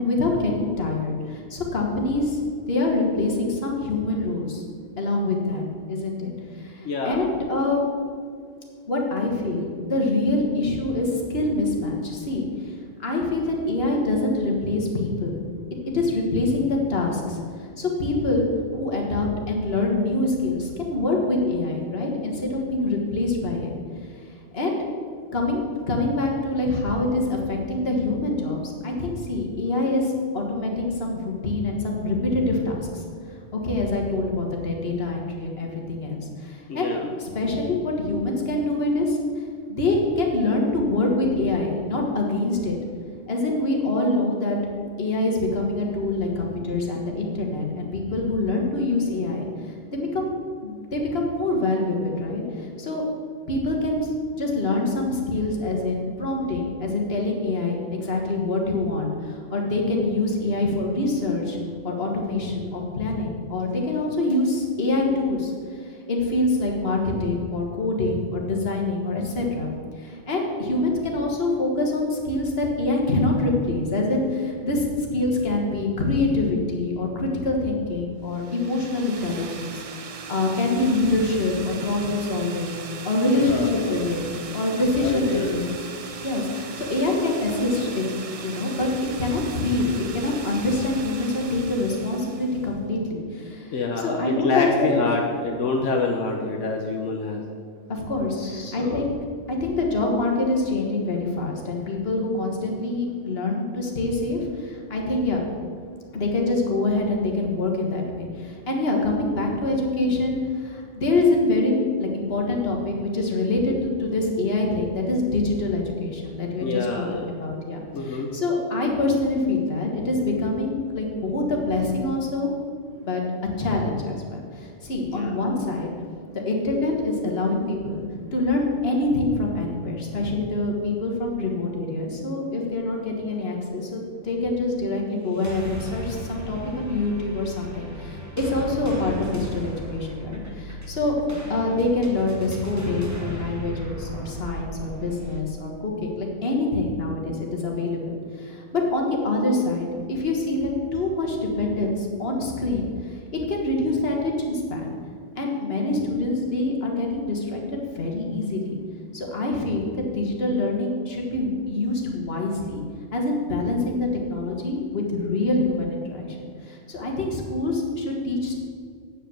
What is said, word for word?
without getting tired. So companies, they are replacing some human roles along with that, isn't it? Yeah. And uh, what I feel, the real issue is skill mismatch. See, I feel that A I doesn't replace people, it, it is replacing the tasks. So people who adapt and learn new skills can work with A I, right? Instead of being replaced by it. And coming coming back to like how it is affecting the human jobs, I think see A I is automating some routine and some repetitive tasks. Okay, as I told about the da- data entry and everything else. Yeah. And especially what humans can do it is they can learn to work with A I, not against it. As in we all know that A I is becoming a tool like computers and the internet, and people who learn to use A I, they become they become more valuable, right? So people can s- just learn some skills as in prompting, as in telling A I exactly what you want, or they can use A I for research or automation or planning, or they can also use A I tools in fields like marketing or coding or designing or et cetera. And humans can also focus on skills that A I cannot replace, as in these skills can be creativity or critical thinking or emotional intelligence, uh, can be leadership or problem solving or relationship building or decision making. Yes, so A I can assist it, you know, but it cannot feel, it cannot understand humans or take the responsibility completely. So Yeah, I it know lacks the that, heart. It don't have an heart yet as human has. of course, I think So I think the job market is changing very fast, and people who constantly learn to stay safe, I think yeah, they can just go ahead and they can work in that way. And yeah, coming back to education, there is a very like important topic which is related to, to this A I thing, that is digital education that we are just talking yeah. about. Yeah. Mm-hmm. So I personally feel that it is becoming like both a blessing also, but a challenge as well. See, on Yeah. one side, the internet is allowing people to learn anything from anywhere, especially the people from remote areas. So if they're not getting any access, so they can just directly go ahead and search some topic on YouTube or something. It's also a part of digital education, right? So uh, they can learn this coding or languages or science or business or cooking, like anything nowadays it is available. But on the other side, if you see that too much dependence on screen, it can reduce the attention span. And many students, they are getting distracted very easily. So I feel that digital learning should be used wisely, as in balancing the technology with real human interaction. So I think schools should teach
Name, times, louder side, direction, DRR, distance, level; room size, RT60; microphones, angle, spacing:
voice 1, 0.0-4.6 5.0-6.3 6.6-7.8 8.9-12.7 13.0-15.4 15.9-23.7 24.5-24.8 25.3-33.0 33.5-39.4 39.7-42.8 43.3-44.6 45.0-50.3 50.6-53.0 53.5-61.6 61.8-69.7 70.0-82.7 83.0-85.7 86.2-88.1 88.4-88.9 89.2-95.0 97.9-99.1 99.5-105.4 106.1-122.5 123.0-123.2 123.6-125.9 126.5-128.0 128.3-141.2 141.5-153.2 153.5-154.9 155.4-158.8 159.1-162.8 163.1-168.5, left 2 dB, 55° left, 0 dB, 1.9 m, -25 dB
voice 2, 6.8-7.2 36.7-37.1 83.3-83.9 85.0-85.5 93.7-97.4 98.4-99.1 116.6-117.3 117.9-118.3 125.1-125.3, left 3 dB, 80° left, 1 dB, 1.3 m, -27 dB
sound 1, 78.3-92.7, right 5 dB, 45° right, 0.5 m, -38 dB
sound 2, 135.2-145.4, equal, 15° right, 1.2 m, -36 dB
8.4 x 8.0 x 6.9 m, 2.1 s
omnidirectional pair, 1.3 m